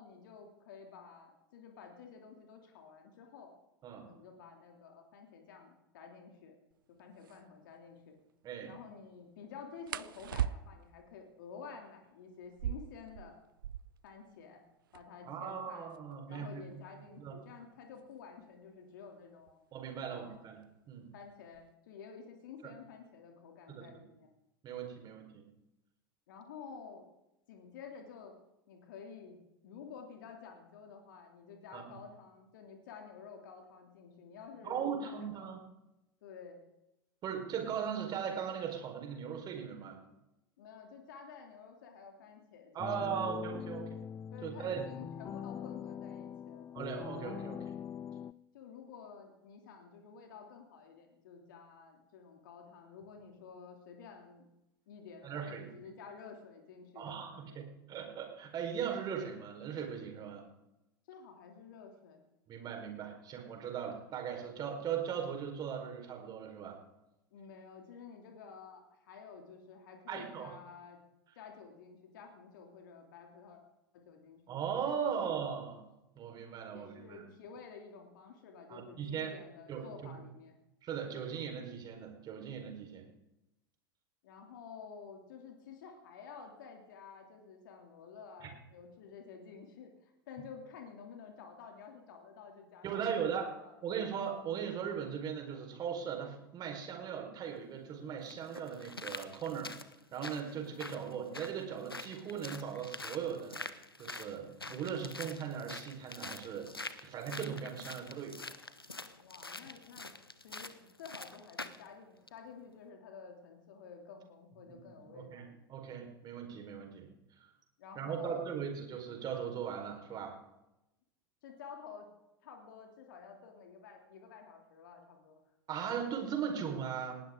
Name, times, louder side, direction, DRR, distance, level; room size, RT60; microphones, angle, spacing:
voice 1, 0.0-3.5 3.9-6.5 6.9-8.2 8.7-13.4 14.0-14.6 14.9-15.9 16.3-19.6 20.1-20.4 21.1-24.3 25.4-25.5 26.3-27.1 27.5-28.4 28.7-29.4 29.6-35.5 36.2-36.6 40.6-43.2 44.3-46.7 48.5-54.5 54.9-57.6 61.1-62.3 67.3-71.0 71.4-73.6 73.9-74.4 75.1-75.3 76.7-80.6 84.2-93.3 93.6-93.8 100.7-101.3 109.2-110.1 110.4-115.6 117.8-118.4 121.4-122.1 122.4-125.4, left 6 dB, 60° left, 3 dB, 2.9 m, -51 dB
sound 1, 6.7-6.8 7.2-7.4 9.9-11.0 12.4-14.1 14.4-14.5 14.7-15.3 15.9-18.5 19.5-19.8 20.2-20.6 21.0-21.7, right 10 dB, 65° right, 0.6 m, -40 dB
voice 2, 8.4-8.7 15.2-16.9 17.2-17.3 19.7-21.1 22.6-22.7 23.7-24.0 24.6-25.4 31.7-31.9 34.6-35.6 37.2-40.0 42.7-44.0 44.4-44.9 46.7-47.8 55.2-55.7 56.9-60.4 62.5-66.8 70.1-70.6 74.5-75.9 76.1-77.2 78.7-79.3 79.7-80.2 80.8-83.0 88.4-88.5 92.8-93.5 93.8-99.7 100.1-103.6 104.0-108.4 114.7-117.1 117.4-117.5 118.0-120.4 125.7-127.2, right 7 dB, 35° right, 3 dB, 4.5 m, -39 dB
sound 2, 42.8-48.3, left 8 dB, 25° left, 0.6 m, -43 dB
sound 3, 97.4-97.5 98.3-111.9 112.3-112.4, left 3 dB, 90° left, 0.9 m, -46 dB
19.0 x 19.0 x 3.8 m, 0.91 s
figure-of-eight pair, 85°, 12 cm